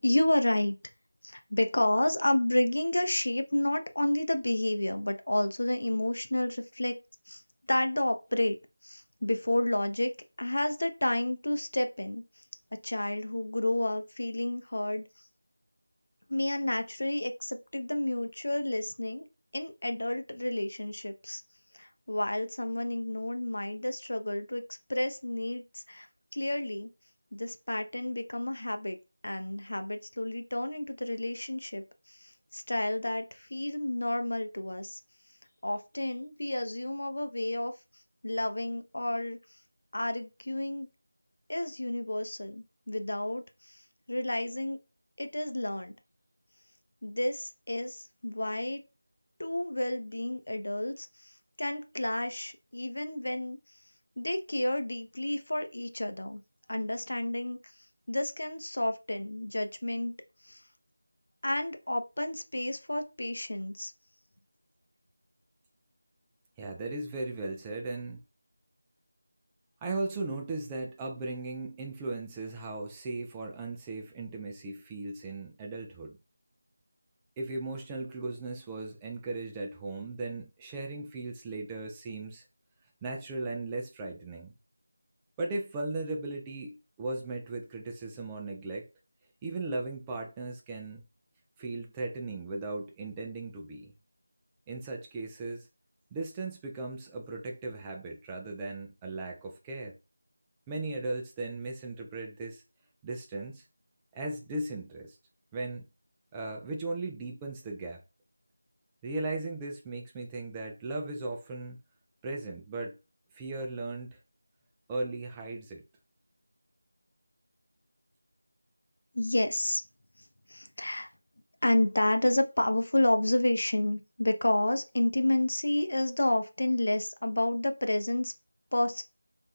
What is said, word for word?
You are right. Because upbringing a shape not only the behavior but also the emotional reflex that the operate before logic has the time to step in. A child who grow up feeling heard may are naturally accepted the mutual listening in adult relationships, while someone ignored might the struggle to express needs clearly. This pattern become a habit, and habits slowly turn into the relationship style that feel normal to us. Often we assume our way of loving or arguing is universal without realizing it is learned. This is why two well being adults can clash even when they care deeply for each other. Understanding this can soften judgment and open space for patience. Yeah, that is very well said. And I also noticed that upbringing influences how safe or unsafe intimacy feels in adulthood. If emotional closeness was encouraged at home, then sharing feels later seems natural and less frightening. But if vulnerability was met with criticism or neglect, even loving partners can feel threatening without intending to be. In such cases, distance becomes a protective habit rather than a lack of care. Many adults then misinterpret this distance as disinterest, when, uh, which only deepens the gap. Realizing this makes me think that love is often present, but fear learned early hides it. Yes, and that is a powerful observation because intimacy is the often less about the presence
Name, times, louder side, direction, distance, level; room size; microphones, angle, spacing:
voice 1, 0.0-0.7 1.2-7.0 7.3-7.4 7.7-8.6 8.8-10.1 10.4-12.2 12.8-15.0 16.3-19.3 19.5-21.4 21.8-24.6 24.9-26.1 26.3-26.9 27.3-29.0 29.2-32.2 32.5-35.0 35.6-37.7 38.2-39.4 39.9-40.9 41.5-43.5 44.1-44.8 45.2-45.9 47.0-48.8 49.4-51.1 51.6-53.6 54.2-56.4 56.7-57.6 58.1-60.1 60.5-60.6 61.4-63.9 119.1-119.8 120.5-121.1 121.6-128.3 128.7-129.0, left 1 dB, 70° left, 0.6 m, -30 dB
voice 2, 66.6-68.2 69.8-76.2 77.4-82.4 83.0-84.5 85.4-88.9 89.4-91.0 91.6-93.9 94.7-95.7 96.1-100.0 100.7-102.6 103.0-103.7 104.1-105.2 105.5-105.9 106.3-108.0 109.0-111.8 112.2-113.0 113.3-114.2 114.9-115.8, right 2 dB, 10° right, 0.3 m, -37 dB
2.6 x 2.3 x 4.1 m
figure-of-eight pair, 170°, 0 cm